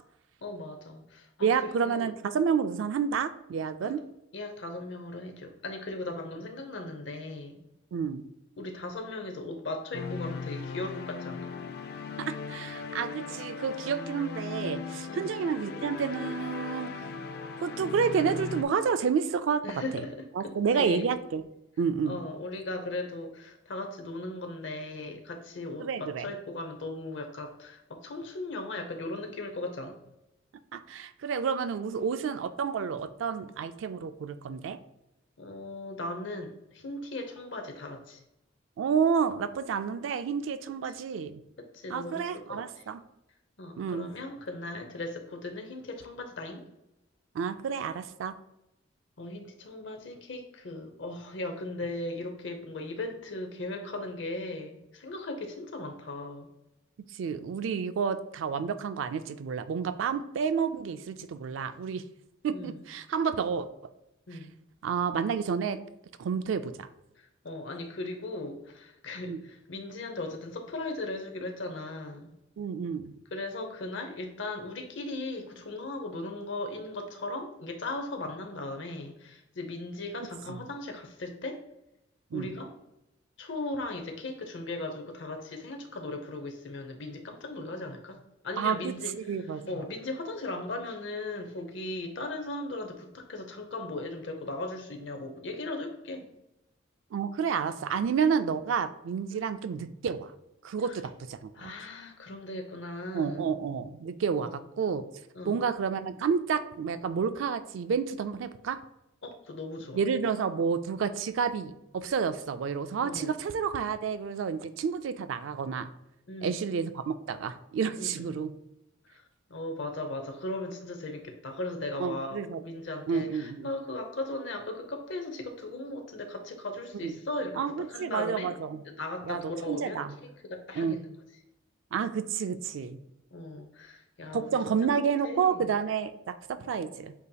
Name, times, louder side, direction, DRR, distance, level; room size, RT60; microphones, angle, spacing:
voice 1, 0.4-2.1 3.8-4.0 4.3-7.6 8.6-11.5 15.1-15.4 19.6-21.1 22.1-29.9 35.4-38.2 41.6-42.6 43.6-46.6 49.2-56.5 62.5-62.8 64.3-64.5 67.2-72.3 73.3-81.6 82.3-82.7 83.4-88.2 88.4-89.1 89.7-96.3 99.3-99.4 100.9-101.0 101.6-103.5 104.4-104.5 105.4-105.6 109.2-110.0 113.0-113.3 116.3-116.6 118.0-118.3 119.1-119.2 119.5-128.5 128.8-130.0 130.4-131.1 133.3-134.6 134.8-135.7, left 2 dB, 70° left, 5 dB, 0.7 m, -38 dB
voice 2, 1.4-4.0 7.9-8.2 12.2-17.0 17.6-19.6 19.9-20.0 20.4-21.4 21.8-22.2 25.8-26.3 30.7-34.8 38.8-41.4 41.9-43.0 43.8-44.1 47.3-48.3 57.1-62.0 62.4-63.7 64.8-65.8 66.2-66.9 69.3-69.4 72.6-73.1 80.5-80.6 82.3-82.5 88.6-88.9 89.3-89.7 97.1-100.3 100.6-101.7 103.1-105.0 105.5-108.8 109.9-115.9 116.4-118.5 122.0-122.6 123.1-123.7 127.0-127.2 127.6-128.8 129.2-130.1 130.8-131.0 131.9-133.0 134.3-137.1, right 6 dB, 75° right, 11 dB, 0.3 m, -30 dB
sound 1, 9.9-18.6, left 4 dB, 50° left, 0.3 m, -38 dB
8.1 x 2.8 x 2.2 m, 0.87 s
head